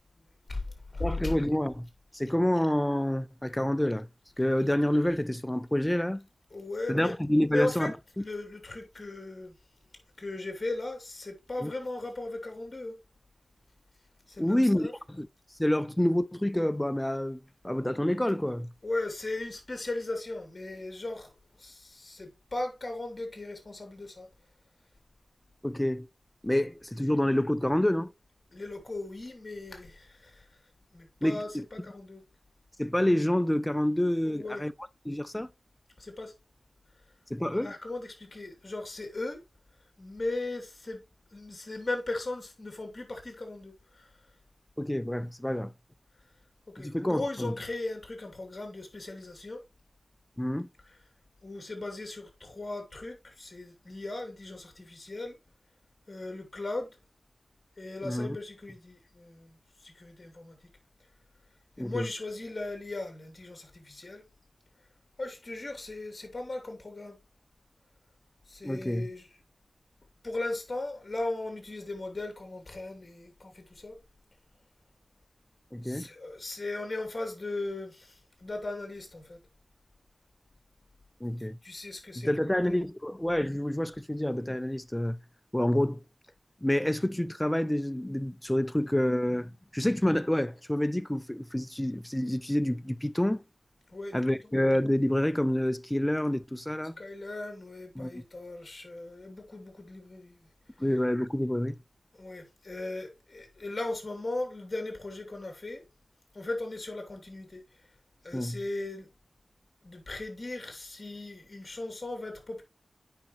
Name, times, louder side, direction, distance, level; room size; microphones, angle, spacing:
voice 1, 0.5-1.3 6.5-7.1 7.5-9.5 10.2-13.0 14.3-14.9 18.8-24.3 26.6-26.7 28.5-30.6 30.9-32.2 34.2-34.6 36.0-36.3 37.6-39.4 40.0-41.0 41.3-44.1 46.7-49.6 51.4-55.4 56.1-57.0 57.8-60.6 61.8-64.2 65.2-67.2 68.5-69.3 70.2-74.0 75.8-79.4 81.6-82.3 82.7-82.8 93.9-94.2 97.0-100.5 102.1-105.8 106.3-107.6 108.2-109.1 109.8-112.6, left 2 dB, 45° left, 2.8 m, -37 dB
voice 2, 1.0-1.9 2.1-4.1 4.4-6.3 6.9-7.9 11.6-11.7 14.4-15.3 15.6-18.7 25.6-26.1 26.4-28.1 31.2-31.6 32.8-34.7 35.1-35.5 37.3-37.7 44.8-45.7 46.8-47.5 50.4-50.7 58.0-58.4 61.8-62.1 68.6-69.1 75.7-76.1 81.2-81.6 82.2-85.2 85.5-86.0 86.6-93.4 94.1-97.0 98.0-98.2 100.8-101.8 108.3-108.6, left 1 dB, 10° left, 0.6 m, -28 dB
8.9 x 5.3 x 3.0 m
wide cardioid pair, 60°, 0 cm